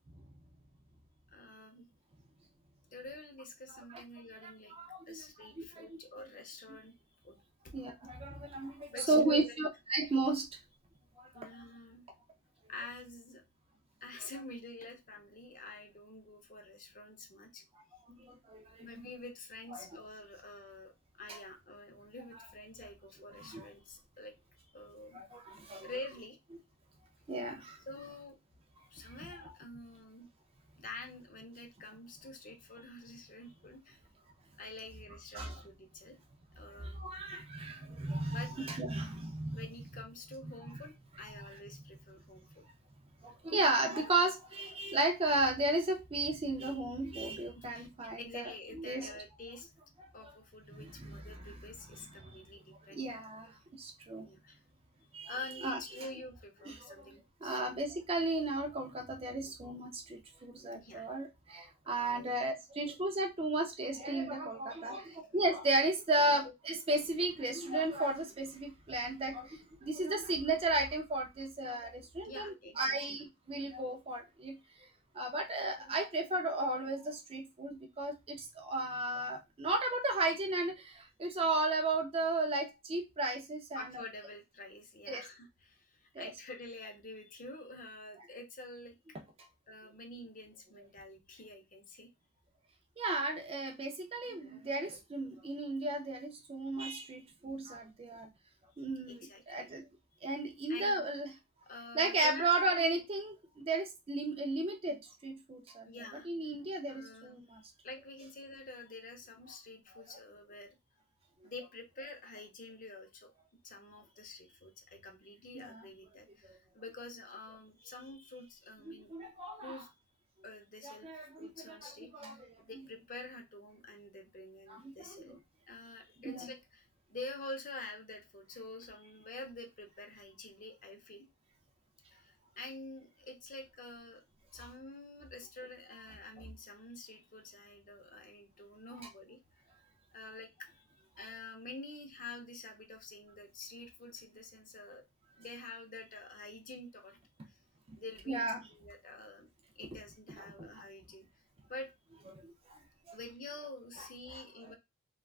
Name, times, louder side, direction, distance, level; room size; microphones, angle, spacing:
voice 1, 1.3-1.9 2.9-4.7 5.1-6.9 7.2-7.4 7.6-7.7 8.9-9.6 11.3-12.0 12.7-13.4 14.0-17.6 18.8-20.9 21.2-25.2 25.8-26.4 27.9-28.4 28.9-30.3 30.8-34.0 34.6-36.2 36.6-37.0 38.3-38.5 39.5-42.7 43.7-43.8 47.6-49.7 50.1-53.0 54.2-54.6 55.3-57.7 60.7-61.1 61.8-62.3 65.0-65.2 72.2-72.8 73.1-73.2 83.7-89.0 89.7-92.1 99.1-99.7 100.7-101.1 101.7-103.0 105.9-106.3 106.9-107.4 107.8-110.7 111.4-113.3 113.6-119.1 119.6-119.9 120.4-121.1 121.4-125.4 125.7-131.3 132.1-134.2 134.5-139.4 140.1-140.8 141.2-145.0 145.4-147.6 148.0-149.5 149.8-151.3 151.7-151.9 153.1-154.8, left 2 dB, 35° left, 0.6 m, -48 dB
voice 2, 4.4-6.0 7.7-10.5 11.2-11.5 18.1-19.1 19.7-19.9 21.3-21.4 23.3-23.6 25.1-25.9 27.3-27.8 29.4-29.5 35.3-35.6 36.8-39.7 43.2-49.1 50.7-51.5 52.0-52.4 52.9-54.3 55.1-55.3 55.6-55.8 56.8-57.1 57.4-74.9 75.1-84.0 85.1-85.2 86.1-86.3 93.0-98.3 98.8-99.9 100.2-101.3 101.9-105.9 106.2-107.6 111.4-111.5 115.5-115.8 116.5-116.6 118.9-119.8 120.8-122.5 124.7-125.3 126.2-126.5 139.0-139.1 148.3-148.6 150.4-150.8 152.4-152.8 153.1-153.2, right 2 dB, 25° right, 0.4 m, -35 dB
3.4 x 2.2 x 2.3 m
head